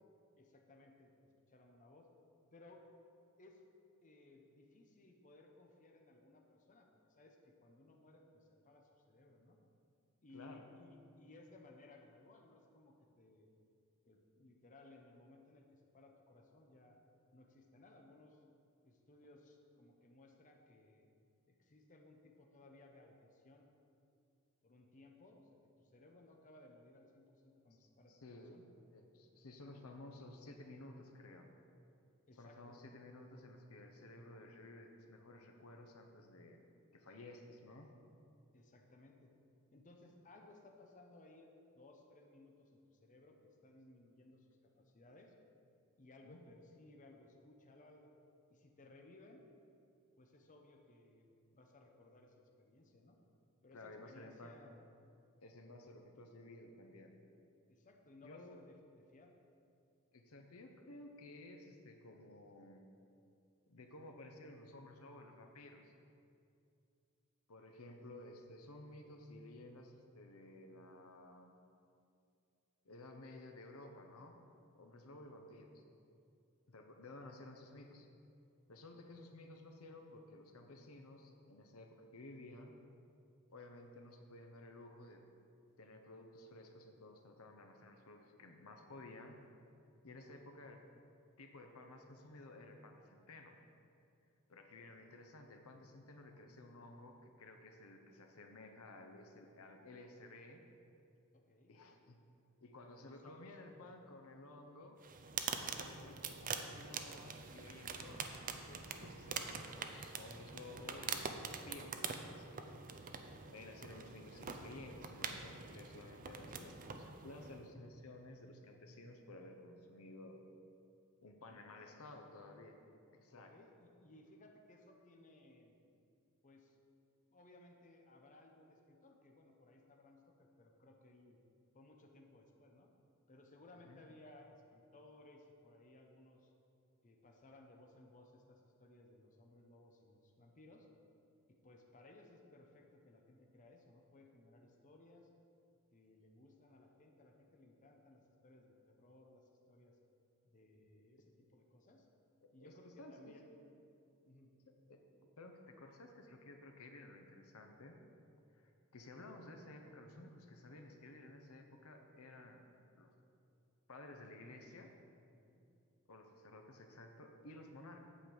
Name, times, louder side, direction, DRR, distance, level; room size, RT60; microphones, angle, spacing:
voice 1, 0.4-2.1 2.5-2.9 3.4-3.6 4.0-9.6 10.2-13.5 14.1-17.0 17.3-18.4 18.8-21.0 21.5-23.7 24.6-25.5 25.8-28.6 32.3-32.8 38.5-39.3 39.7-45.3 46.0-48.1 48.5-49.5 50.2-53.2 53.6-54.8 57.7-59.3 75.1-75.4 101.3-101.8 103.0-103.5 103.8-104.0 121.4-122.1 123.3-125.8 126.4-126.8 127.3-131.4 131.7-132.9 133.3-136.5 137.0-140.9 141.5-145.3 145.9-150.0 150.4-152.1 152.5-153.5 154.3-154.6 164.3-164.5 165.4-165.7, left 2 dB, 35° left, 2 dB, 0.8 m, -62 dB
voice 2, 10.3-10.6 27.8-28.6 28.9-31.5 32.4-36.6 36.9-37.9 46.2-46.4 53.7-54.5 55.4-57.2 58.2-58.6 60.1-62.8 63.7-65.9 67.5-71.6 72.8-74.4 74.7-75.8 76.7-78.1 78.7-82.8 83.5-85.2 85.8-89.4 90.0-90.8 91.4-93.6 94.5-100.6 101.7-102.2 102.6-105.0 105.7-112.8 113.5-120.4 121.2-122.8 123.1-123.5 133.9-134.0 152.6-152.7 153.0-153.3 154.9-155.0 155.4-158.0 158.5-162.6 162.9-163.1 163.9-164.9 166.1-168.0, left 2 dB, 75° left, 4 dB, 0.9 m, -55 dB
sound 1, 105.0-117.7, right 6 dB, 40° right, 0.6 m, -45 dB
8.6 x 5.1 x 7.7 m, 2.5 s
head